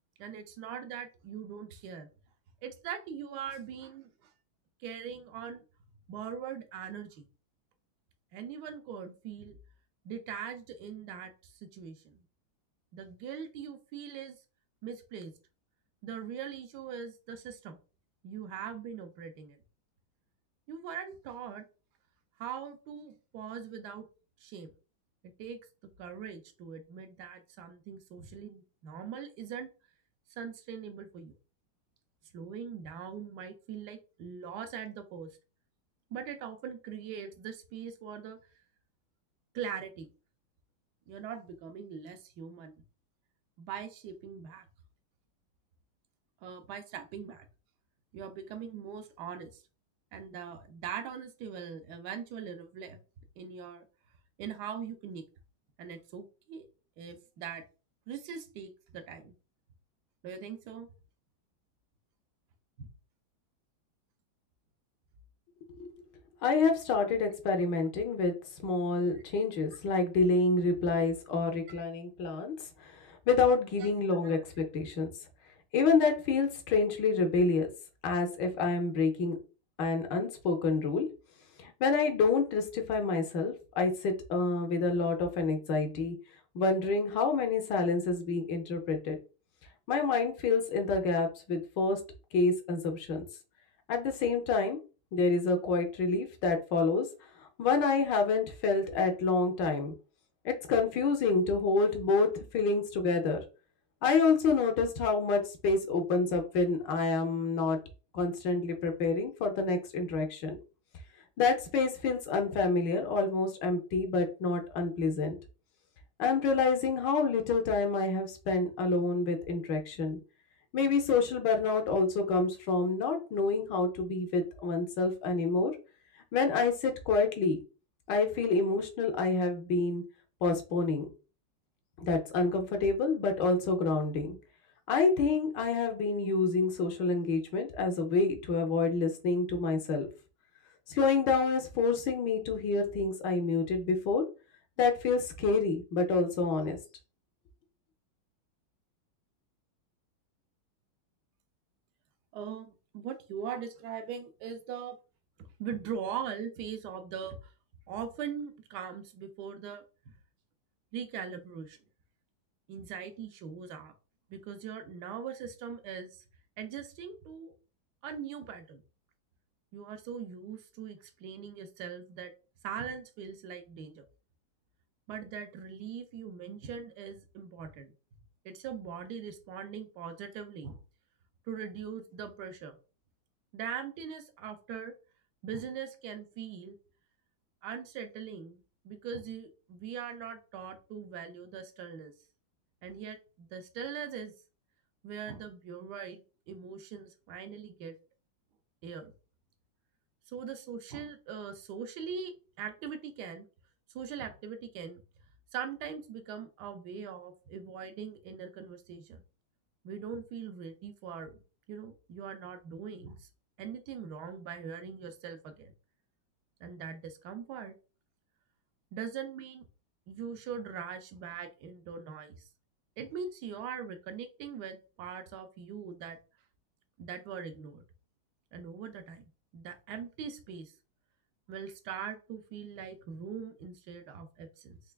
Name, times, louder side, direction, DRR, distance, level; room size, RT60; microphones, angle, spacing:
voice 1, 0.2-2.1 2.6-4.3 4.8-5.6 6.1-7.3 8.3-9.6 10.0-12.2 12.9-14.4 14.8-15.3 16.0-17.8 18.2-19.6 20.7-21.6 22.4-24.1 24.4-24.7 25.4-25.6 26.0-29.7 30.4-31.4 32.3-35.3 36.1-38.4 39.5-40.1 41.1-42.8 43.6-44.7 46.4-47.5 48.1-49.6 50.1-53.0 53.4-53.9 54.4-55.2 55.8-56.7 57.0-57.6 58.1-59.3 60.2-60.9 62.8-62.9 69.1-69.2 71.7-71.8 73.8-73.9 74.2-74.4 152.3-155.0 155.6-157.5 157.9-160.1 160.9-161.8 162.7-163.9 164.3-166.2 166.6-167.5 168.0-168.8 169.7-172.3 172.6-174.0 175.1-177.9 178.4-180.8 181.5-182.7 183.5-184.9 185.4-186.8 187.6-192.1 192.8-194.3 195.0-198.0 198.8-199.1 200.3-203.5 203.9-205.0 205.5-209.2 209.8-211.4 211.7-213.3 213.6-215.7 216.6-217.7 218.9-219.6 220.1-222.5 223.0-226.2 227.0-227.8 228.5-230.7 231.5-234.8, right 7 dB, 70° right, 7 dB, 1.0 m, -41 dB
voice 2, 66.4-68.3 68.6-72.5 72.8-75.1 75.7-77.7 78.0-79.4 79.8-81.1 81.6-86.2 86.5-89.2 89.9-92.0 92.3-93.2 93.9-94.8 95.1-97.1 97.6-99.9 100.4-103.4 104.0-107.8 108.1-110.6 111.4-115.4 116.2-120.2 120.7-125.7 126.3-127.6 128.1-130.0 130.4-131.1 132.0-134.4 134.9-140.1 140.9-144.2 144.8-146.8, left 4 dB, 70° left, 5 dB, 1.3 m, -28 dB
4.5 x 3.2 x 2.2 m, 0.34 s
omnidirectional pair, 2.2 m